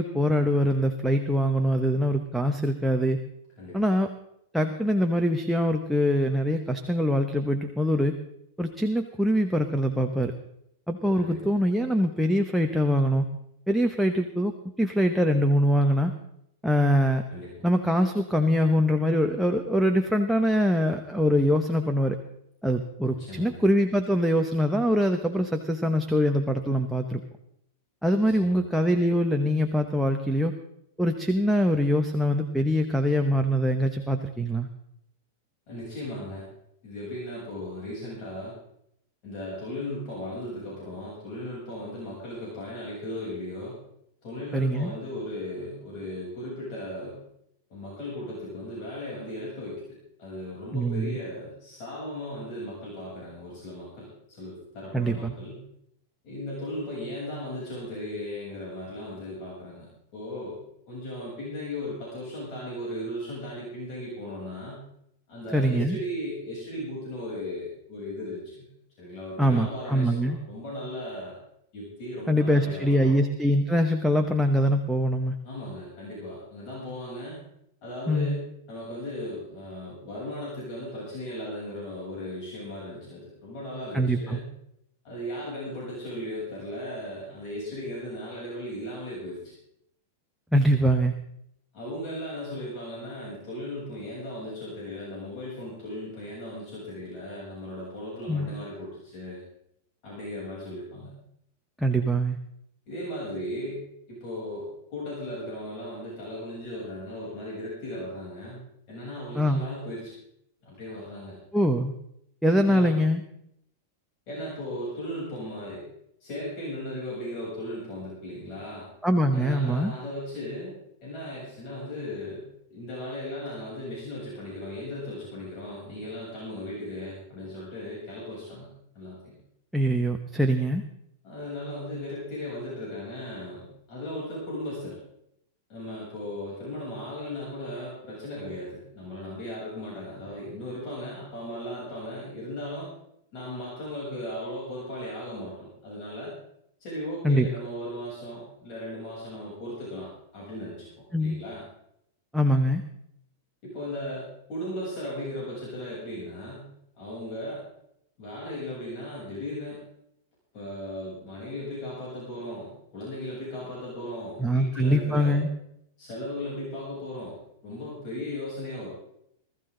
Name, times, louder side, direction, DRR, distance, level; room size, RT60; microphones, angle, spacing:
voice 1, 0.0-3.2 3.7-4.1 4.5-8.2 8.6-10.3 10.9-13.3 13.7-14.5 14.8-16.1 16.6-17.2 17.6-22.2 22.6-27.2 28.0-30.5 31.0-34.7 44.5-44.9 50.7-51.2 54.9-55.3 65.5-66.0 69.4-70.4 72.3-75.3 78.1-78.4 83.9-84.4 90.5-91.1 98.3-98.5 101.8-102.4 109.3-109.6 111.5-111.9 112.4-113.2 119.0-119.9 129.7-130.8 147.2-147.5 151.1-151.4 152.3-152.8 164.4-165.5, equal, ahead, 3 dB, 1.0 m, -23 dB
voice 2, 11.2-11.5 17.3-17.5 23.3-23.6 28.4-28.6 35.7-36.5 36.8-38.6 39.2-43.8 44.2-47.2 47.7-49.8 50.2-55.6 56.2-59.9 60.1-60.6 60.9-64.8 65.3-68.7 69.0-71.3 71.7-73.2 75.4-77.4 77.8-84.5 85.0-89.5 91.7-99.4 100.0-101.1 102.9-110.2 110.6-111.4 112.6-113.1 114.3-115.8 116.2-118.9 119.3-120.7 121.0-122.4 122.7-128.7 128.9-129.3 131.2-135.0 135.7-142.9 143.3-146.3 146.8-151.7 153.6-156.7 157.0-157.6 158.2-159.8 160.5-165.4 166.0-168.9, left 1 dB, 50° left, -6 dB, 7.9 m, -37 dB
19.5 x 14.0 x 3.9 m, 0.75 s
supercardioid pair, 135°, 0 cm